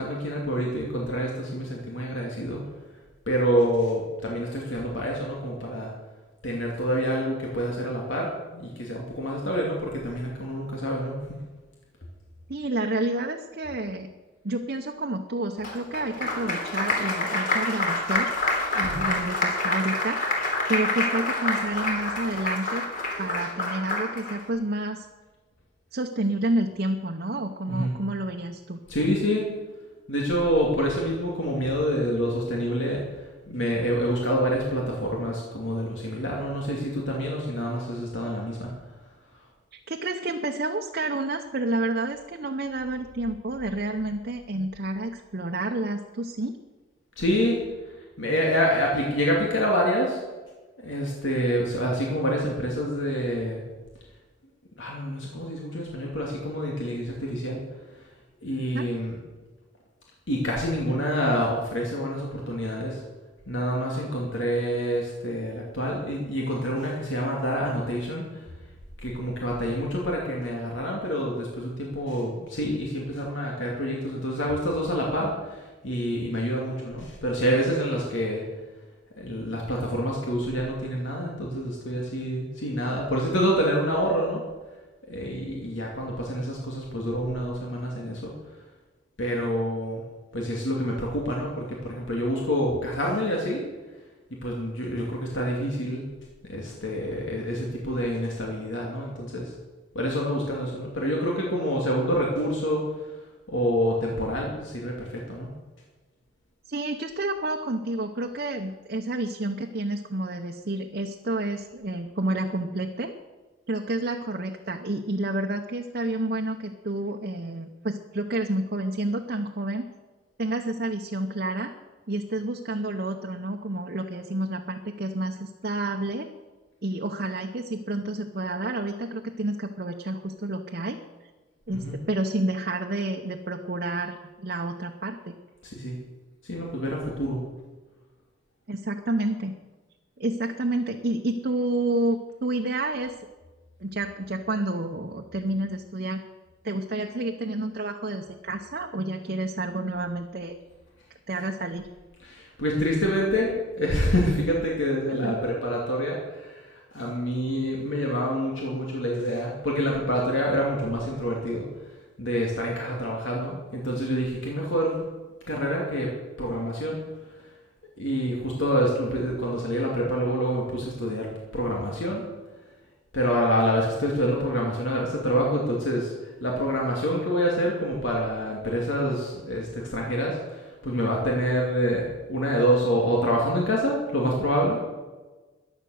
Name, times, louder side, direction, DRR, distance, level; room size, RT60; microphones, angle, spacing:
voice 1, 0.0-2.7 3.3-5.9 6.4-11.4 18.8-19.0 27.7-27.9 28.9-29.5 30.1-33.0 33.5-38.7 47.2-47.6 48.2-50.2 50.8-53.6 54.8-57.6 58.4-59.2 60.3-63.0 63.5-68.4 69.0-78.4 79.2-84.4 85.1-88.3 89.2-90.0 90.3-93.6 94.4-96.1 96.5-99.5 99.9-102.8 103.5-105.5 131.7-132.0 135.6-135.9 136.4-137.4 152.2-161.7 162.2-165.0 165.5-166.1 166.4-167.0 168.0-171.3 171.5-172.2 173.1-176.1 176.4-184.8, equal, 85° left, -2 dB, 2.7 m, -27 dB
voice 2, 12.5-14.1 14.4-18.3 18.7-20.2 20.7-22.8 23.2-25.1 25.9-28.8 39.7-46.6 58.7-58.9 106.7-113.1 113.7-119.8 120.4-121.7 122.1-126.3 126.8-131.0 131.7-135.3 138.7-139.6 140.2-143.1 143.8-146.2 146.6-150.6 151.3-151.9 155.2-155.4, right 2 dB, 50° right, 3 dB, 0.8 m, -29 dB
Applause, 15.6-24.4, left 2 dB, 45° left, 3.3 m, -27 dB
14.5 x 10.5 x 6.5 m, 1.2 s
head